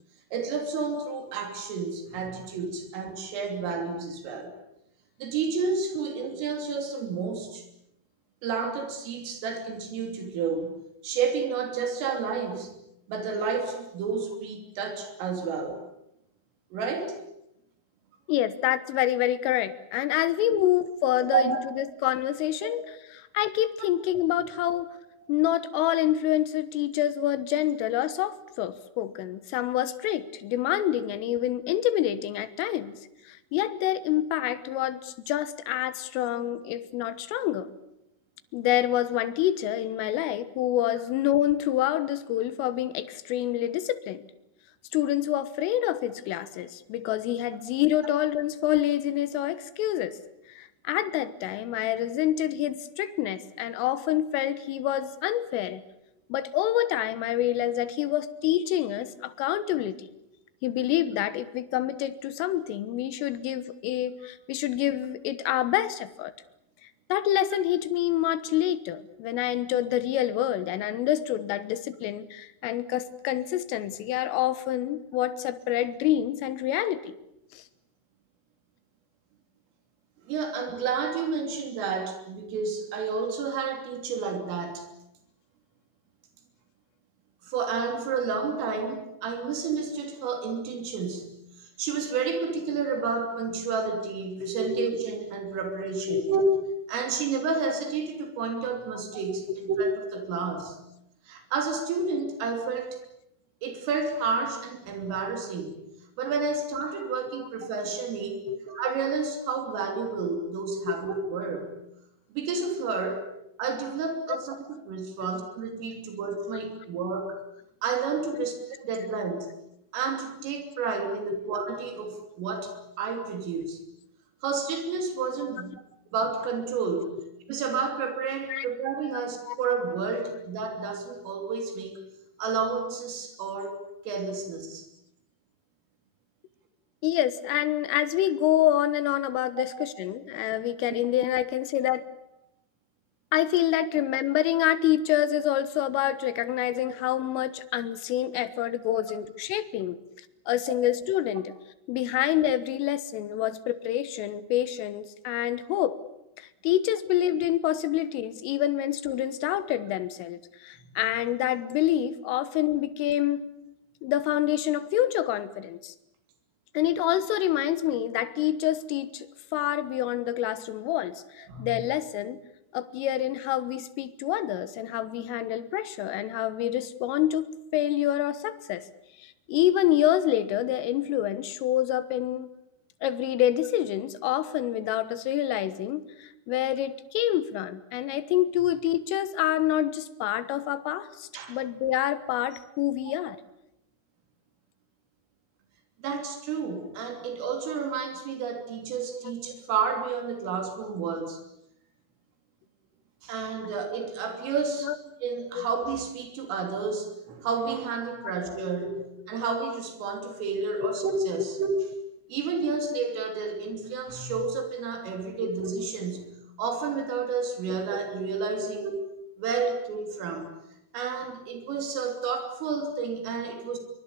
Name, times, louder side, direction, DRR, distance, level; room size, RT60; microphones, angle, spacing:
voice 1, 0.3-4.5 5.2-7.6 8.4-10.7 11.0-12.7 13.1-15.8 16.7-17.2 21.3-21.6 80.3-84.8 87.5-91.3 91.8-96.4 96.9-100.8 101.3-103.0 103.6-105.8 106.2-111.8 112.3-113.3 113.6-117.4 117.8-119.5 119.9-123.8 124.4-125.8 126.1-127.2 127.5-132.0 132.4-134.9 148.9-149.0 171.5-171.7 191.3-191.6 196.0-201.4 203.2-204.9 205.2-211.7 212.3-219.0 219.4-220.5 220.9-223.8, right 5 dB, 85° right, 5 dB, 5.7 m, -30 dB
voice 2, 18.3-22.8 23.2-24.9 25.3-33.0 33.3-37.7 38.5-44.2 44.9-50.2 50.5-55.8 56.3-60.1 60.6-66.3 67.1-77.1 77.5-77.6 94.4-94.5 96.1-96.2 108.5-108.6 110.9-111.0 128.5-128.7 129.5-129.6 137.0-142.1 143.3-150.0 150.5-151.6 151.9-156.0 156.4-163.5 164.0-166.0 166.8-169.3 169.5-172.4 172.7-178.9 179.2-182.5 183.0-193.4 204.8-205.0 205.6-205.7 210.8-210.9 215.4-215.5, left 13 dB, 85° left, 14 dB, 3.8 m, -27 dB
24.0 x 23.5 x 8.5 m, 0.80 s
omnidirectional pair, 5.7 m